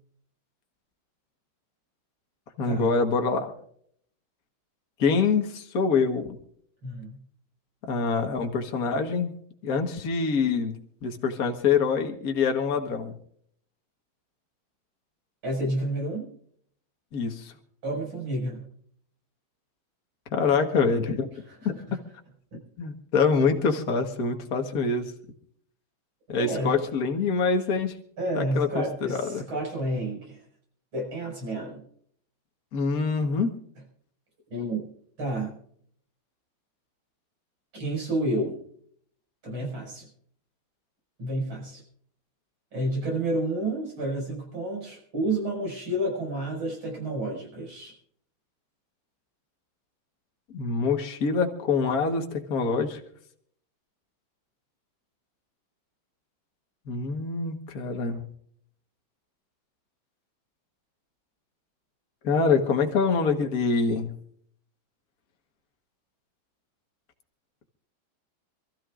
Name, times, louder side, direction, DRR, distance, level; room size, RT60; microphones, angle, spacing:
voice 1, 2.6-3.5 5.0-6.4 7.9-9.3 9.6-10.7 11.0-13.2 17.1-17.5 20.3-21.3 21.7-21.8 22.8-25.1 26.3-27.9 28.3-28.8 29.1-29.4 32.7-33.5 50.5-53.0 56.9-58.2 62.2-64.1, left 5 dB, 50° left, 4 dB, 1.8 m, -25 dB
voice 2, 6.8-7.2 15.4-16.3 17.8-18.6 21.9-22.0 22.5-22.6 26.3-26.7 28.2-30.4 30.9-31.8 34.5-34.8 35.2-35.5 37.7-38.6 39.4-40.1 41.2-41.8 42.7-47.9, right 1 dB, 85° right, -2 dB, 6.8 m, -30 dB
27.5 x 14.0 x 2.5 m, 0.63 s
omnidirectional pair, 2.2 m